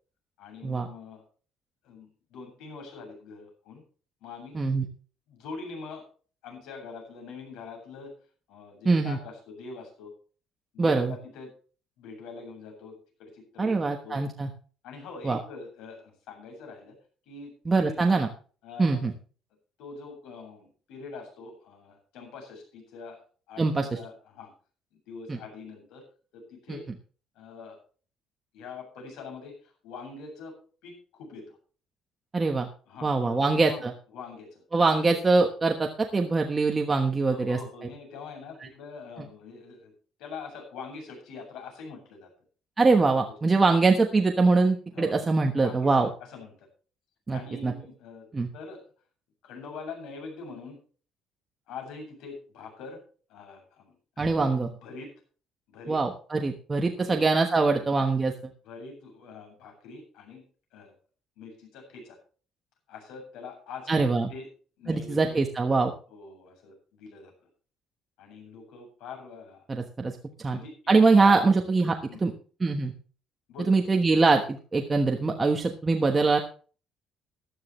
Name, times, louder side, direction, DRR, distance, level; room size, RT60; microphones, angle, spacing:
voice 1, 0.4-1.2 1.8-3.8 4.2-4.6 5.3-6.0 6.4-8.1 8.5-10.1 10.7-11.5 12.0-14.2 14.8-17.0 17.3-18.1 18.6-19.1 19.8-23.2 23.5-24.5 25.1-26.0 26.3-26.8 27.4-27.8 28.5-30.5 30.8-31.6 32.9-33.9 34.1-34.6 37.2-39.9 40.2-42.3 43.5-43.6 44.9-45.2 45.6-46.7 47.3-48.3 48.5-48.8 49.4-50.8 51.7-53.0 53.3-55.1 55.7-56.0 57.0-57.2 57.8-58.0 58.6-60.4 60.7-60.9 61.4-62.2 62.9-64.5 64.8-65.4 66.1-67.5 68.2-69.6 70.5-71.5 71.8-72.2 73.5-73.8, left 4 dB, 85° left, 2 dB, 7.5 m, -43 dB
voice 2, 8.8-9.2 10.8-11.1 13.6-14.5 15.2-15.4 17.7-18.3 18.8-19.1 23.6-23.9 32.3-32.7 33.0-33.9 34.7-37.6 42.8-46.1 47.3-47.7 48.3-48.5 54.2-54.7 55.9-58.3 63.9-64.3 64.9-65.9 69.7-70.1 70.4-70.6 70.9-71.9 72.2-72.3 72.6-72.9 73.7-76.4, right 3 dB, 20° right, 3 dB, 1.2 m, -23 dB
15.0 x 12.5 x 3.2 m, 0.39 s
cardioid pair, 160°, 0 cm